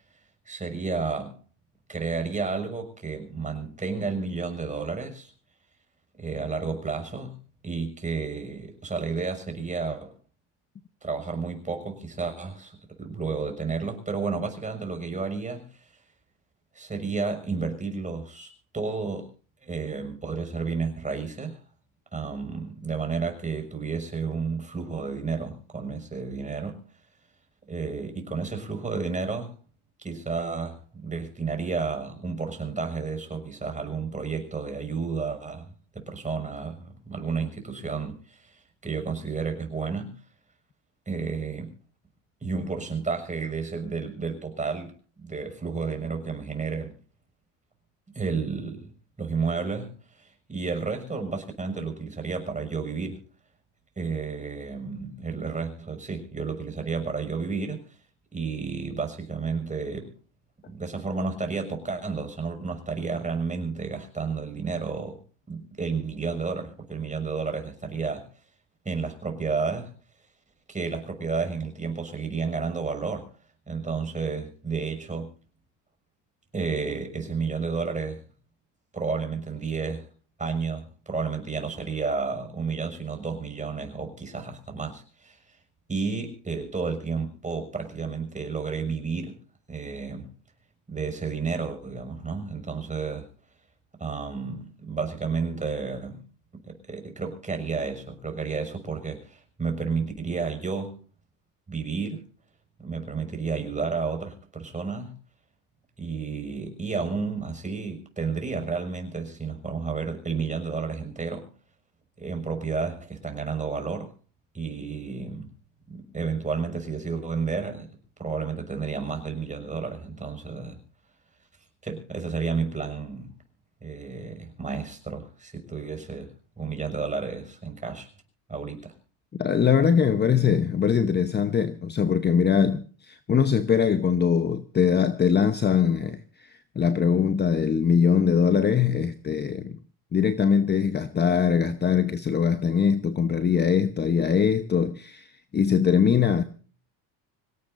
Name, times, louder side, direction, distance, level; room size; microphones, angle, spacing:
voice 1, 0.5-1.4 1.9-5.3 6.2-7.4 7.6-10.1 11.0-15.9 16.7-19.3 19.6-21.6 22.1-26.8 27.7-29.5 30.0-35.6 35.9-40.2 41.1-41.7 42.4-46.9 48.1-48.9 49.2-53.2 54.0-57.8 58.3-60.2 60.7-65.2 65.5-68.3 68.8-69.9 70.7-73.3 73.7-75.3 76.5-78.2 78.9-80.1 80.4-85.4 85.9-89.4 89.7-90.3 90.9-93.3 94.0-96.2 96.6-101.0 101.7-102.2 102.8-105.2 106.0-111.5 112.2-114.1 114.5-115.5 115.9-117.9 118.2-120.8 121.8-123.3 123.8-128.1 128.5-128.9, right 4 dB, 15° right, 6.2 m, -31 dB
voice 2, 129.4-139.8 140.1-146.4, left 7 dB, 25° left, 1.0 m, -22 dB
26.5 x 17.5 x 2.6 m
supercardioid pair, 110°, 42 cm